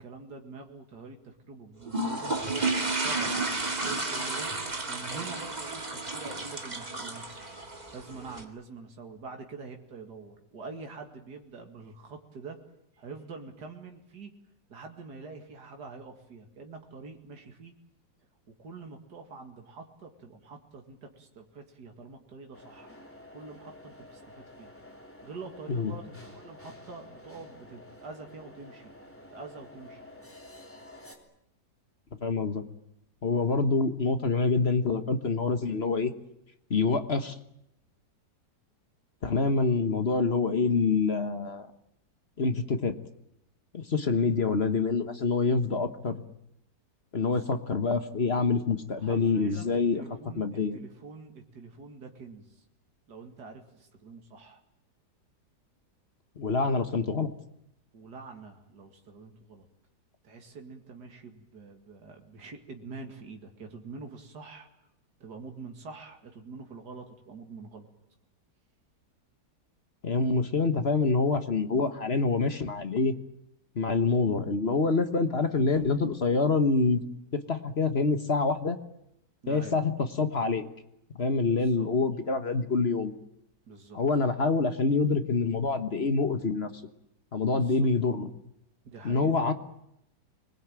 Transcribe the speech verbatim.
الكلام ده دماغه وطريقة تفكيره بتبوظ. لازم انا اعمل، لازم انا اسوي، بعد كده هيبدا يدور. واي حد بيبدا بالخط ده هيفضل مكمل فيه لحد ما يلاقي فيه حاجه هيقف فيها، كانك طريق ماشي فيه وكل ما بتقف عند محطه بتبقى محطه انت بتستفاد فيها طالما الطريق ده صح. كل محطه انت بتستفاد فيها، غير لو طريق غلط كل محطه بتقف بتتاذى فيها وتمشي، تتاذى وتمشي. أنا فاهم قصدك. هو برضو نقطة جميلة جدا انت ذكرت ان هو لازم ان هو ايه يوقف تماما الموضوع اللي هو ايه ال- المشتتات، السوشيال ميديا والذي منه، بحيث ان هو يفضى اكتر، ان هو يفكر بقى في ايه اعمل في مستقبلي، حرفيا ازاي اخطط التليفون ماديا. التليفون التليفون ده كنز لو انت عرفت تستخدمه صح، ولعنة لو استخدمته غلط. ولعنة لو استخدمته غلط. تحس ان انت ماشي ب... ب... بشيء ادمان في ايدك، يا تدمنه في الصح تبقى مدمن صح، يا تدمنه في الغلط وتبقى مدمن غلط. هي المشكلة انت فاهم ان هو عشان هو حاليا هو ماشي مع الايه، مع الموضوع اللي هو الناس بقى انت عارف اللي هي الفيديوهات القصيرة اللي تفتحها كده فاهمني الساعة واحدة تلاقي الساعة ايوه ستة الصبح عليك، فاهم اللي هي اللي بالظبط هو بيتابع الفيديوهات دي كل يوم. بالظبط. هو انا بحاول عشان يدرك ان الموضوع قد ايه مؤذي لنفسه، الموضوع قد ايه بالظبط بيضره، دي ان هو حقيقة. ع-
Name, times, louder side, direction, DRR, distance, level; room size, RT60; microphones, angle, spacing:
voice 1, 0.0-4.5 4.9-7.4 7.9-12.6 12.9-14.3 14.7-17.8 18.6-22.9 23.3-24.7 25.2-28.9 29.3-30.0 47.2-47.6 49.0-52.6 53.1-54.6 57.9-59.7 60.2-64.7 65.2-67.9 79.4-79.8 81.5-81.9 83.7-84.0 87.5-87.9 88.8-89.4, right 4 dB, 70° right, 3 dB, 2.8 m, -45 dB
sound 1, 1.9-8.4, right 2 dB, 25° right, 2.3 m, -32 dB
sound 2, 22.5-31.2, left 1 dB, 5° left, 3.2 m, -50 dB
voice 2, 32.2-32.6 33.2-36.1 36.7-37.3 39.2-41.7 42.4-42.9 43.7-46.2 47.1-50.0 50.4-50.8 56.4-57.3 70.0-73.2 73.7-77.0 77.3-78.8 79.5-80.6 81.2-83.1 83.9-86.7 87.3-88.3 89.0-89.5, left 4 dB, 40° left, 9 dB, 1.4 m, -26 dB
26.0 x 20.5 x 9.0 m, 0.80 s
omnidirectional pair, 1.9 m